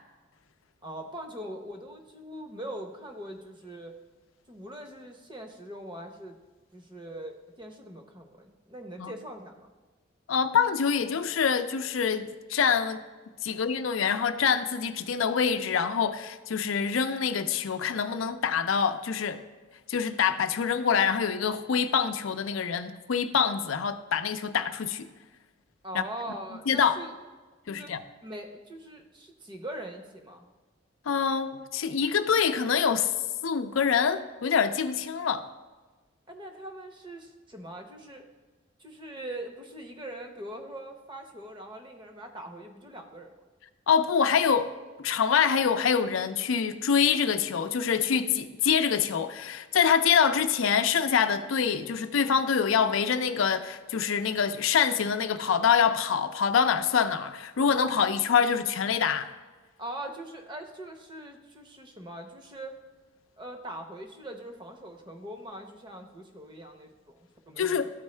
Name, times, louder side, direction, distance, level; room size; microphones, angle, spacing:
voice 1, 0.8-3.9 4.5-6.4 6.7-9.7 25.8-27.2 27.7-27.9 28.2-30.5 36.3-38.3 38.8-43.3 59.8-62.8 63.4-67.9, right 1 dB, 25° right, 0.7 m, -42 dB
voice 2, 10.3-13.0 13.4-19.4 19.9-25.1 25.9-26.0 26.7-27.0 27.7-28.0 31.1-33.1 33.4-35.5 43.9-44.7 45.0-59.3 67.6-67.9, left 7 dB, 85° left, 0.5 m, -25 dB
13.0 x 4.5 x 3.2 m
head